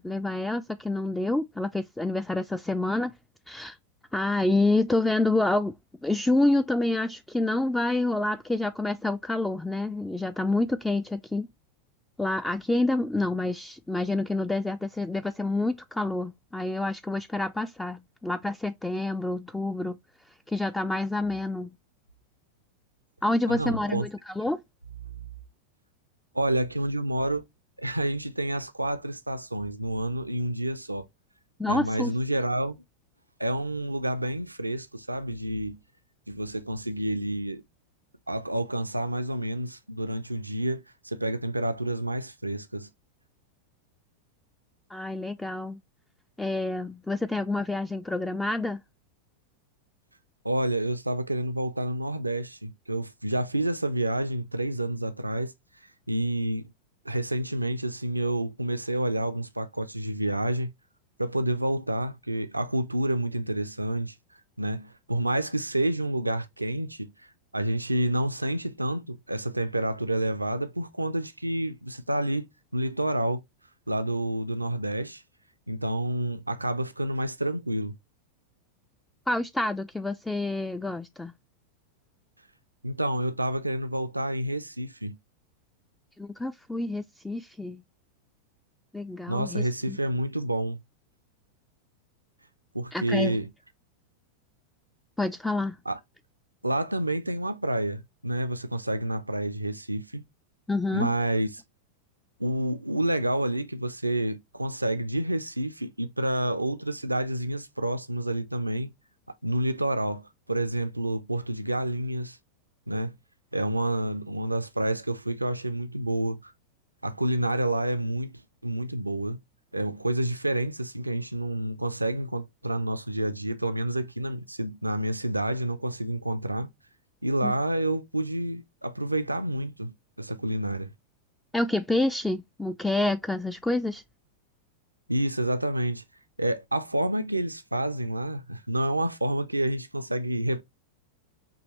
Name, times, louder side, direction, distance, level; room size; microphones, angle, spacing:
voice 1, 0.0-3.1 3.5-3.8 4.1-5.7 6.0-11.5 12.2-20.0 20.3-21.7 23.2-24.6 31.6-32.1 44.9-45.8 46.4-48.8 79.3-81.3 86.2-87.8 88.9-90.0 92.9-93.4 95.2-95.8 100.7-101.1 127.4-127.5 131.5-134.0, left 2 dB, 5° left, 0.3 m, -28 dB
voice 2, 23.5-24.1 25.0-25.2 26.3-27.4 27.8-31.1 31.7-32.8 33.4-35.8 36.3-37.6 38.3-42.9 50.4-55.5 55.8-56.6 57.1-60.7 61.2-64.2 64.6-67.1 67.5-72.5 72.7-73.4 73.9-75.2 75.7-77.9 82.8-85.2 89.3-90.8 92.7-93.5 95.9-96.0 96.6-100.2 100.9-101.6 102.4-108.9 109.4-112.4 112.9-113.1 113.5-116.5 117.0-119.4 119.7-126.7 127.2-130.9 135.1-136.0 136.4-140.6, right 1 dB, 85° right, 0.4 m, -29 dB
6.1 x 2.8 x 2.9 m
figure-of-eight pair, 90°, 0 cm